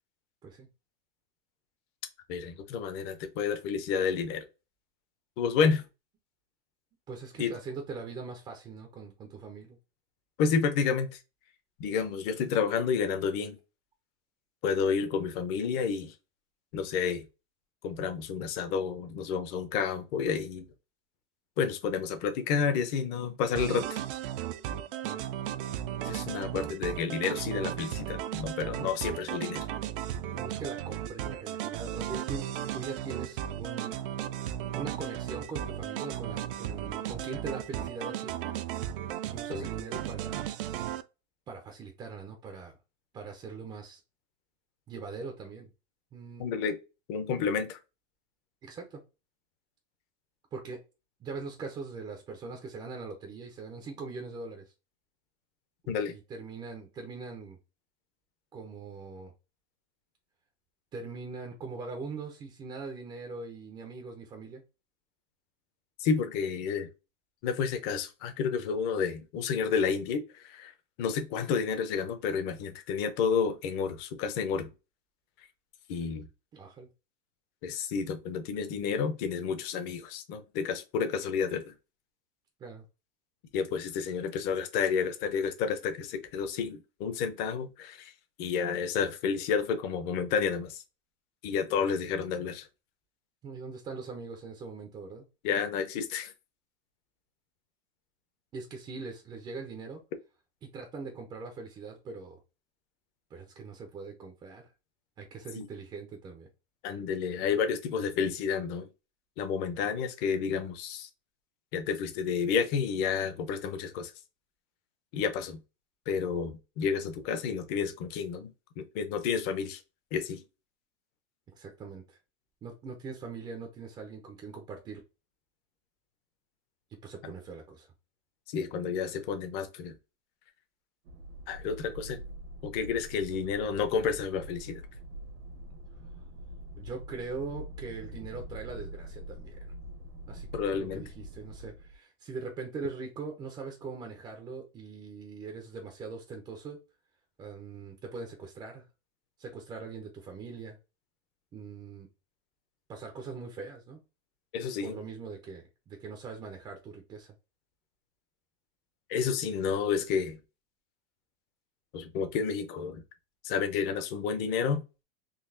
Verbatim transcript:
Pues sí. A ver, ¿en qué otra manera te puede dar felicidad el dinero? Pues bueno, Pues es que ir haciéndote la vida más fácil, ¿no? Con con tu familia. pues sí, prácticamente. Digamos, yo estoy trabajando y ganando bien. Puedo ir con mi familia y, no sé, compramos un asador, nos vamos a un campo y ahí, pues, nos ponemos a platicar y así, ¿no? Pasar el rato. Esa es una parte de que el dinero sí da la felicidad, ¿no? Pero no siempre es el dinero. No es que la compres la felicidad, más bien tú tú ya tienes un una conexión con tu familia, con la con con quién te da felicidad a ti, y usas el dinero para para facilitarla, ¿no? Para para hacerlo más llevadero también. Mm, Ándale, un complemento. exacto, porque ya ves los casos de las personas que se ganan la lotería y se ganan cinco millones de dólares y Ándale. terminan terminan como terminan como vagabundos y sin nada de dinero y ni amigos ni familia. Sí, porque, eh, no fue ese caso. Ah, creo que fue uno de un señor de la India. No sé cuánto dinero se ganó, pero imagínate, tenía todo en oro, su casa en oro. Y Ájale. pues sí, no- cuando tienes dinero, tienes muchos amigos, ¿no? De caso, pura casualidad, ¿verdad? Claro. Y ya pues este señor empezó a gastar y a gastar y a gastar hasta que se quedó sin un centavo y ya esa felicidad fue como momentánea nada más. Y ya todos les dejaron de hablar. ¿Y dónde están los amigos en ese momento, verdad? Ya no existe. Y es que sí, les, les llega el dinero y tratan de comprar la felicidad, pero, pero es que no se puede comprar. Hay que ser Sí, inteligente también. ándele, hay varios tipos de felicidad, ¿no? La momentánea es que, digamos, ya te fuiste de viaje y ya compraste muchas cosas y ya pasó. Pero llegas a tu casa y no tienes con quién, ¿no? No, no tienes familia y así. Exactamente. No, no tienes familia, no tienes alguien con quien compartir y pues se Ah, pone fea la cosa. sí, es cuando ya se pone más, pero a ver, otra cosa. ¿O qué crees que el dinero no compra esa misma felicidad? Yo creo que el dinero trae la desgracia también. Así como lo que Probablemente. dijiste, no sé. Si de repente eres rico, no sabes cómo manejarlo y eres demasiado ostentoso, um, te pueden secuestrar, secuestrar a alguien de tu familia, mm, pasar cosas muy feas, ¿no? Eso Por lo sí, mismo de que, de que no sabes manejar tu riqueza. eso sí, no, es que, pues, como aquí en México, saben que ganas un buen dinero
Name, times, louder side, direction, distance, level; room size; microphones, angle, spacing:
voice 1, 2.3-4.4 5.4-5.8 7.4-7.5 10.4-11.2 11.8-13.6 14.6-16.1 16.7-17.3 17.8-20.7 21.6-24.0 26.0-29.7 39.5-39.6 46.4-46.8 47.1-47.8 55.9-56.2 66.0-66.9 67.4-70.7 71.0-74.7 75.9-76.3 77.6-81.7 83.5-88.1 88.4-90.8 91.4-92.7 95.4-96.3 105.6-105.7 106.8-108.9 109.4-111.1 111.7-114.1 115.1-115.6 116.1-119.8 120.1-120.4 128.5-129.9 131.5-132.2 132.6-134.8 140.5-141.1 154.5-155.0 159.1-160.4 161.9-163.0 163.4-164.8, left 6 dB, 35° left, 0.7 m, -30 dB
voice 2, 7.1-9.8 25.0-25.2 30.3-32.4 32.7-33.9 34.7-38.3 39.2-40.5 41.5-42.8 43.1-44.0 44.9-45.7 46.1-46.4 48.6-49.0 50.5-50.8 51.2-54.7 56.1-57.6 58.5-59.3 60.9-64.6 76.5-76.9 82.6-82.8 93.4-95.2 98.5-100.0 100.6-102.4 103.3-104.7 105.2-106.5 121.5-122.2 122.6-125.0 127.0-127.9 136.8-139.7 140.3-146.8 147.4-148.8 149.4-150.8 151.5-152.1 152.9-154.0 154.8-157.3, right 4 dB, 15° right, 0.5 m, -41 dB
sound 1, 23.6-41.0, right 11 dB, 65° right, 0.5 m, -35 dB
sound 2, 131.1-142.0, equal, 85° right, 1.2 m, -44 dB
3.9 x 2.7 x 2.6 m
supercardioid pair, 170°, 29 cm